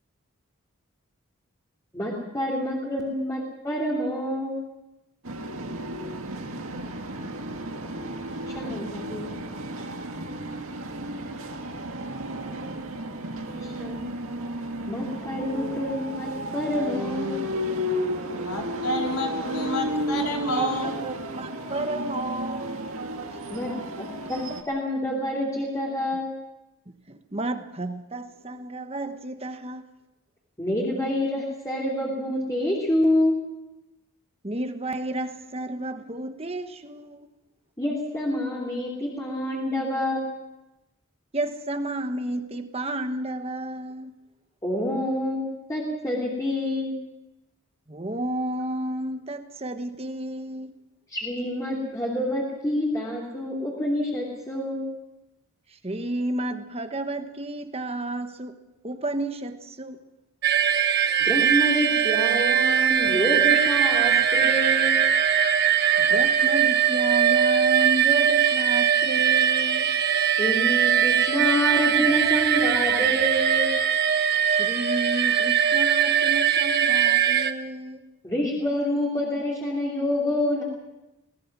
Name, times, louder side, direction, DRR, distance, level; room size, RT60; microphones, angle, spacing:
voice 1, 1.9-4.6 8.5-9.3 13.5-14.0 14.9-17.4 23.5-26.3 30.6-33.4 37.8-40.4 44.6-47.0 51.1-54.8 61.3-65.0 70.3-73.7 78.2-80.6, left 1 dB, 15° left, -5 dB, 3.1 m, -27 dB
sound 1, 5.3-24.6, right 1 dB, 70° right, 2.0 m, -33 dB
voice 2, 18.3-20.9, left 2 dB, 90° left, 1 dB, 3.6 m, -29 dB
voice 3, 20.1-22.8 23.2-23.6 26.9-29.8 34.4-37.3 41.3-44.2 47.9-50.7 55.7-58.6 58.8-60.0 66.0-69.9 74.4-78.0, right 1 dB, 25° right, 8 dB, 1.2 m, -32 dB
sound 2, 60.4-77.5, right 9 dB, 45° right, 1.3 m, -21 dB
23.0 x 18.5 x 6.1 m, 0.99 s
head